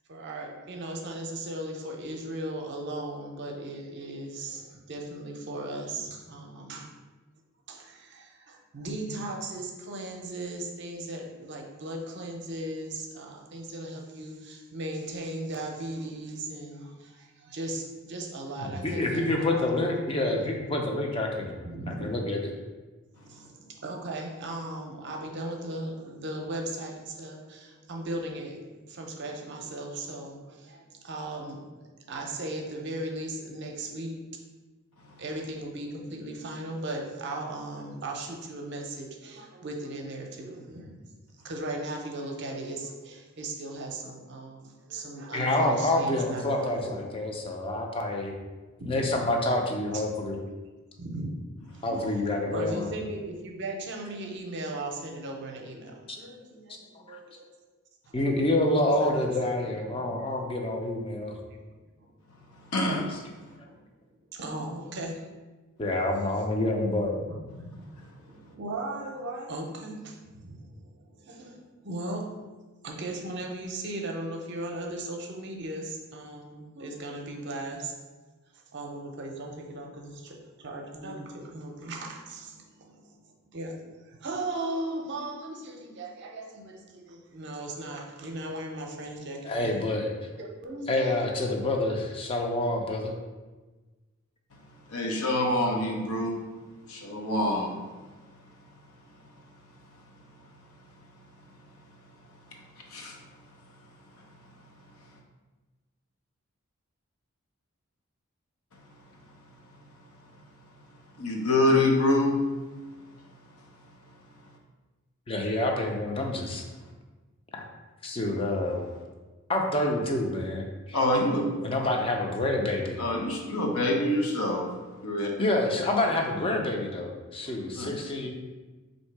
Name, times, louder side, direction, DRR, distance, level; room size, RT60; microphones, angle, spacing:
voice 1, 0.1-6.9 7.7-20.4 21.6-22.2 23.1-28.6 28.9-31.7 32.1-34.2 35.2-41.0 41.4-47.3 48.8-49.0 51.0-51.4 51.7-52.2 52.5-57.3 58.1-58.2 58.9-60.0 61.6-61.7 62.0-62.1 64.3-65.2 67.2-67.4 68.0-72.3 72.8-77.9 78.5-83.2 83.5-89.8 90.4-91.2, right 1 dB, 50° right, 0 dB, 0.6 m, -37 dB
voice 2, 18.5-21.5 21.9-22.5 45.3-48.4 48.8-50.4 51.8-52.9 56.1-56.2 57.1-57.2 58.1-61.4 65.8-67.2 89.4-90.3 90.9-93.1 115.3-116.6 117.5-117.6 118.0-118.8 119.5-121.0 121.6-123.0 125.4-128.3, left 1 dB, 25° left, 2 dB, 0.5 m, -28 dB
voice 3, 62.7-63.0 67.6-67.7 94.9-96.4 96.9-97.7 102.9-103.1 111.2-112.4 120.9-121.7 123.0-124.7 125.0-125.3 127.8-127.9, left 1 dB, 85° left, 0 dB, 0.8 m, -25 dB
3.6 x 2.7 x 4.6 m, 1.3 s
head